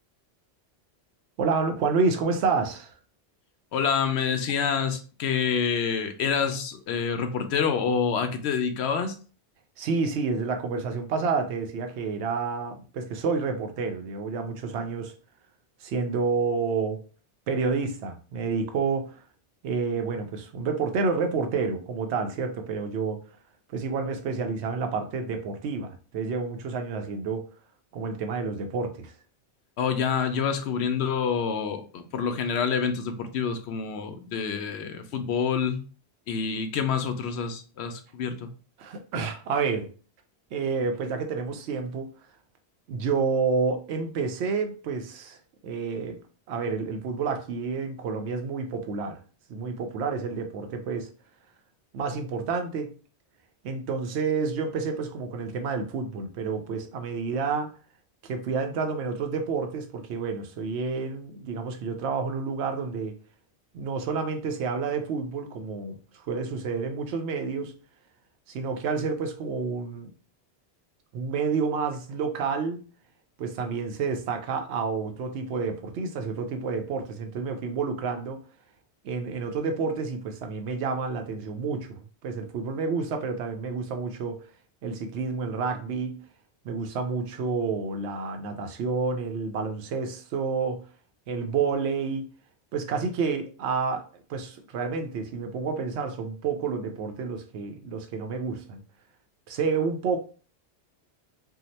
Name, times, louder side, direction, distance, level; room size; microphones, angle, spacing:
voice 1, 1.4-2.9 9.8-15.1 15.8-17.0 17.5-19.2 19.6-23.2 23.7-27.4 27.9-29.1 38.8-39.9 40.5-42.1 42.9-45.4 45.6-46.2 46.5-49.2 49.5-51.1 51.9-52.9 53.6-57.7 58.2-63.2 63.7-67.7 68.5-70.1 71.1-72.8 73.4-78.4 79.0-84.4 84.8-86.2 86.6-90.8 91.3-92.3 92.7-94.0 94.3-98.8 99.5-100.2, right 5 dB, 90° right, 0.8 m, -29 dB
voice 2, 3.7-9.1 29.8-35.8 36.3-38.5, left 6 dB, 80° left, 0.8 m, -27 dB
2.7 x 2.1 x 4.0 m
omnidirectional pair, 1.1 m